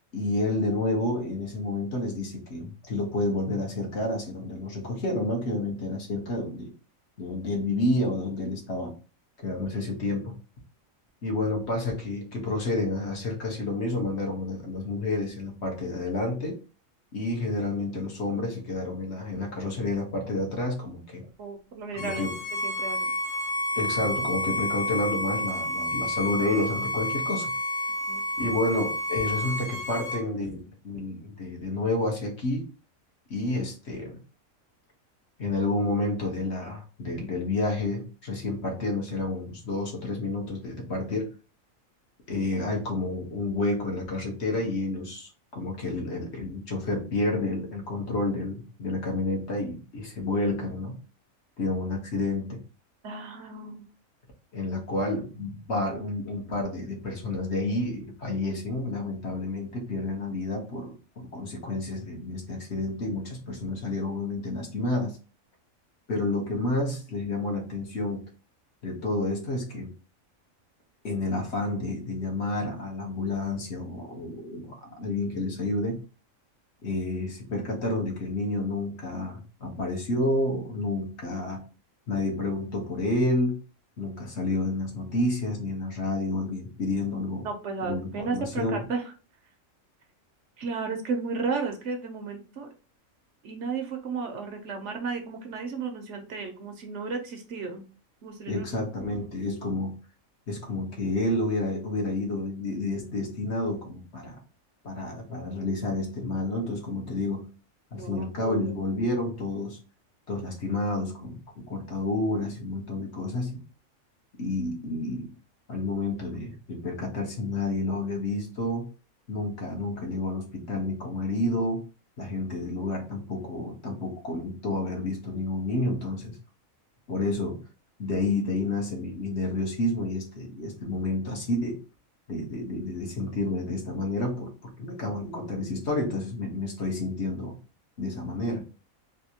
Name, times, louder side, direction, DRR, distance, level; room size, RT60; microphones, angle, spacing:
voice 1, 0.1-6.7 7.2-8.9 9.4-10.3 11.2-16.6 17.1-21.2 21.9-22.3 23.8-27.5 28.4-32.7 33.3-34.2 35.4-41.3 42.3-51.0 51.6-52.6 54.5-65.2 66.1-68.2 68.8-69.9 71.0-76.0 76.8-81.6 82.1-83.6 84.0-87.4 87.8-88.8 98.5-99.9 100.5-104.4 104.8-107.4 107.9-109.8 110.3-113.6 114.4-115.3 115.7-118.9 119.3-121.8 122.2-126.4 127.1-127.6 128.0-131.8 132.3-137.6 138.0-138.6, left 2 dB, 55° left, 1 dB, 1.3 m, -30 dB
voice 2, 21.4-22.2 22.5-23.1 28.1-28.6 53.0-53.9 86.9-87.0 87.4-89.1 90.6-92.7 93.4-97.8 98.2-98.6 108.0-108.8, right 4 dB, 65° right, 5 dB, 0.9 m, -34 dB
Bowed string instrument, 22.0-30.2, left 1 dB, 35° left, 0.9 m, -30 dB
3.4 x 2.6 x 2.8 m, 0.35 s
omnidirectional pair, 1.4 m